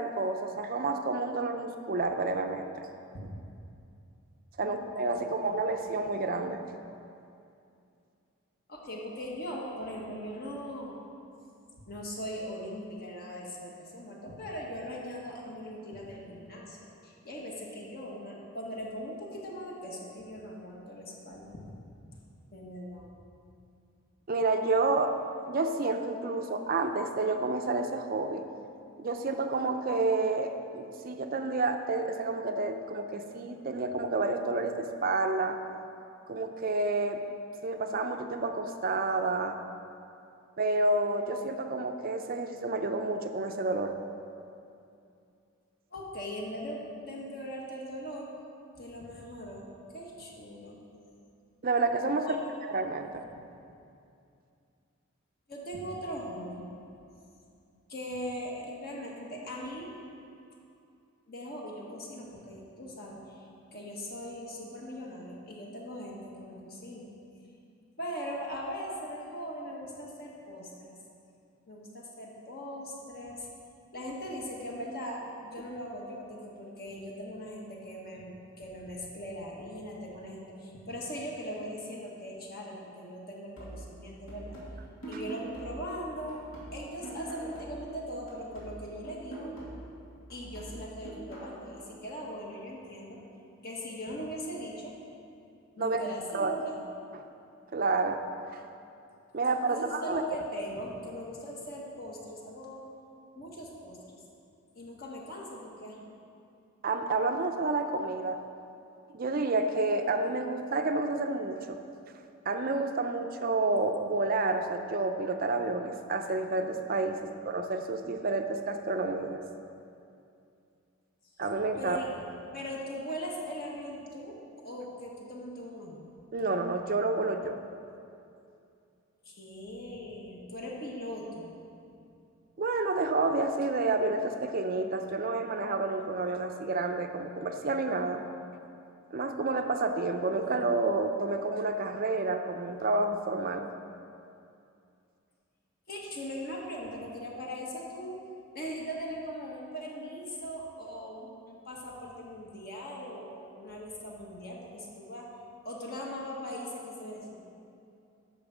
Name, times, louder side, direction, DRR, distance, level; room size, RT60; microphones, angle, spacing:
voice 1, 0.0-2.9 4.6-6.6 24.3-25.1 25.5-28.4 29.0-35.6 36.3-37.2 37.6-39.6 40.6-43.9 51.6-52.4 52.7-53.2 85.1-85.2 95.8-96.0 96.3-96.5 97.1-97.2 97.7-98.2 98.5-98.6 99.3-100.2 106.8-108.4 109.1-111.8 112.5-119.4 121.4-122.0 126.3-127.6 132.6-138.2 139.1-143.7, right 3 dB, 45° right, 6 dB, 0.5 m, -29 dB
voice 2, 5.1-5.5 8.7-11.0 11.8-16.8 17.0-21.7 22.5-23.1 45.9-48.3 48.8-49.7 49.9-50.8 52.2-52.4 53.3-53.4 55.5-56.6 57.9-59.9 61.3-63.5 63.7-67.1 68.0-70.9 71.7-73.5 73.9-84.6 85.1-86.4 86.7-89.5 90.3-93.2 93.6-95.0 95.8-96.8 99.7-102.8 103.3-104.2 104.7-106.1 117.1-117.3 121.8-122.1 122.5-124.4 124.6-126.0 129.2-131.5 145.9-148.2 148.5-155.3 155.6-157.4, equal, 45° left, -2 dB, 1.5 m, -40 dB
sound 1, 83.6-88.0 88.3-91.6, right 2 dB, 75° left, 2.6 m, -43 dB
10.5 x 6.8 x 4.9 m, 2.5 s
head